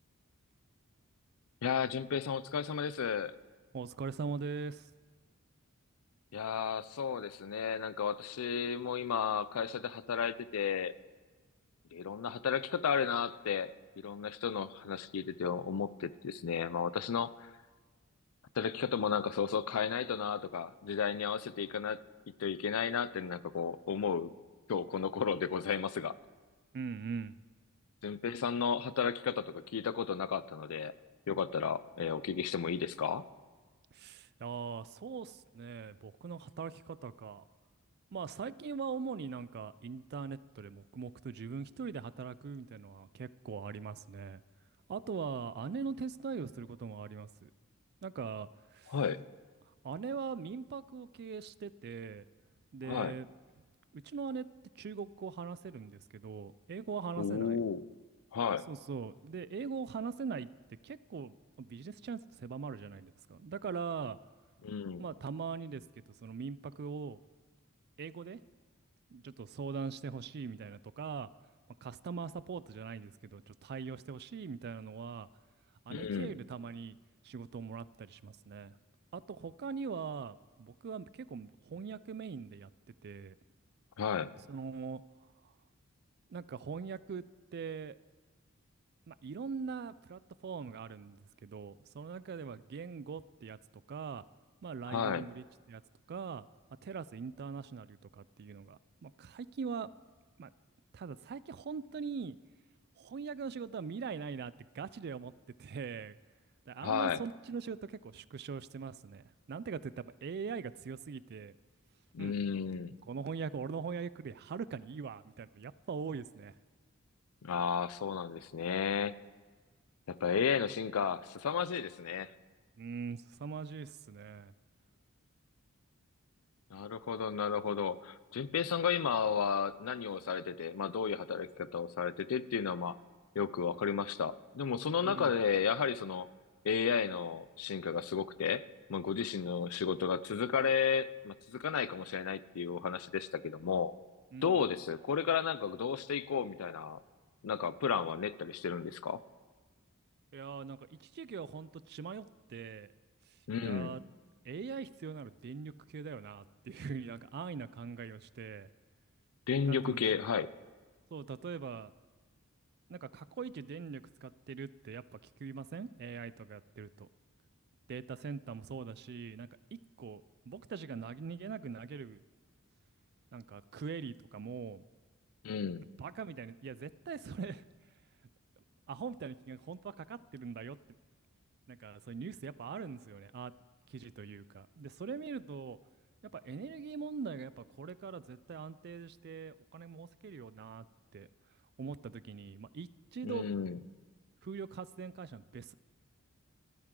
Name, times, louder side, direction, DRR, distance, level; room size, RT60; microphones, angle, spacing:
voice 1, 1.6-3.3 6.3-10.9 11.9-13.7 14.0-17.5 18.6-22.0 22.4-24.3 24.7-26.1 28.0-30.9 31.3-33.3 48.9-49.2 52.9-53.1 57.2-57.8 58.3-58.7 64.6-65.0 75.9-76.3 84.0-84.3 94.9-95.3 106.8-107.2 112.1-113.0 117.4-119.2 120.1-122.3 126.7-133.0 133.4-136.3 136.6-138.6 138.9-143.9 144.4-147.0 147.4-149.2 153.5-153.9 159.5-160.5 175.4-175.8 193.2-193.8, left 7 dB, 80° left, 17 dB, 0.5 m, -33 dB
voice 2, 3.7-4.9 26.7-27.4 33.9-37.4 38.1-44.4 44.9-47.5 48.0-49.0 49.8-52.3 52.7-53.3 53.9-54.5 54.8-57.6 58.7-60.5 60.8-64.2 65.0-67.2 68.0-68.4 69.1-71.3 71.8-75.3 75.9-77.0 77.2-78.7 79.1-82.7 83.0-83.4 84.5-85.0 86.3-87.2 87.5-88.0 89.1-93.6 93.9-94.2 94.6-95.8 96.1-96.4 96.8-99.9 100.4-100.5 100.9-102.4 103.0-105.3 105.6-106.2 106.7-111.5 112.2-112.3 113.1-116.6 122.8-124.5 135.0-135.3 144.3-144.6 150.3-152.9 153.6-154.0 154.4-158.7 159.7-160.1 161.1-161.9 162.9-167.1 167.9-172.2 173.3-174.8 176.0-177.6 178.9-180.8 181.7-183.5 183.9-185.8 186.3-190.9 191.1-191.3 191.8-193.5 194.4-195.7, right 5 dB, 50° right, 18 dB, 0.4 m, -42 dB
27.5 x 9.4 x 3.8 m, 1.4 s
head